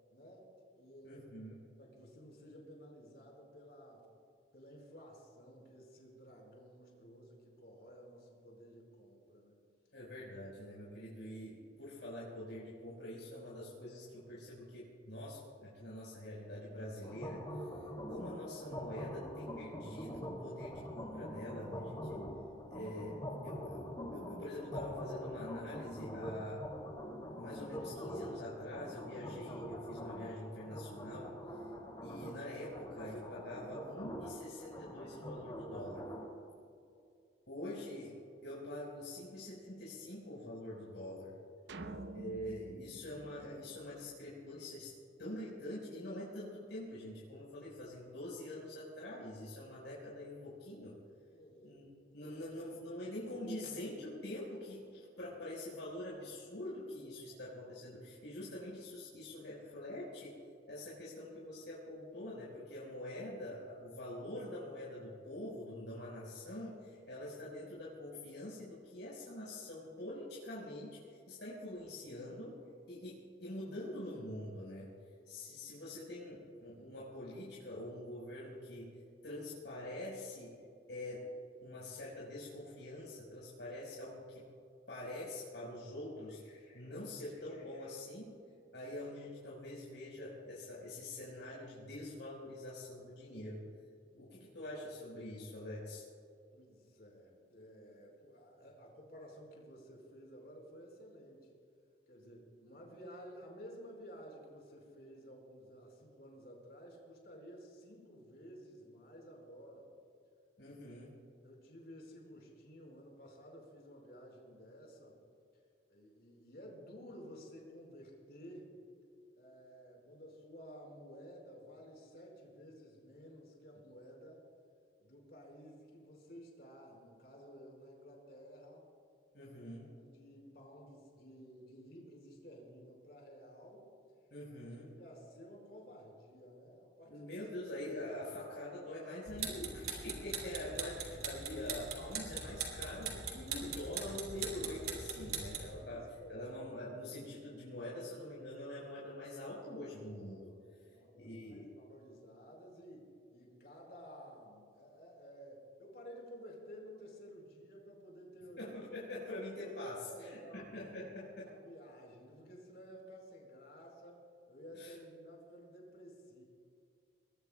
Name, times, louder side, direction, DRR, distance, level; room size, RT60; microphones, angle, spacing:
voice 1, 0.1-0.5 0.8-1.3 1.8-4.1 4.5-9.6 41.7-42.2 51.3-53.1 53.4-53.6 57.2-57.4 96.5-101.5 102.1-109.9 110.6-110.7 111.4-115.2 115.9-118.7 119.4-124.4 125.0-128.8 129.4-129.6 129.9-133.9 134.8-137.3 145.1-146.5 150.9-158.6 159.4-160.9 161.4-166.4, equal, 60° left, -1 dB, 4.9 m, -54 dB
voice 2, 1.0-1.6 9.9-22.2 22.7-23.2 23.4-26.6 27.4-31.3 32.0-36.1 37.5-38.1 38.4-41.3 42.1-44.9 45.2-51.0 51.6-60.3 60.7-72.6 72.9-74.9 75.3-78.9 79.2-80.5 80.9-81.2 81.6-84.4 84.9-88.3 88.7-93.6 94.1-96.0 110.6-111.1 129.3-129.8 134.3-134.8 137.1-146.0 146.3-150.5 151.1-151.7 158.6-161.5 164.7-164.9, left 1 dB, 90° left, -6 dB, 4.8 m, -45 dB
sound 1, 17.0-36.2, equal, 25° left, 2.5 m, -44 dB
sound 2, 41.7-44.2, right 2 dB, 85° right, 0.8 m, -48 dB
sound 3, 139.3-145.7, right 5 dB, 55° right, 3.2 m, -42 dB
24.5 x 21.0 x 2.3 m, 2.4 s
head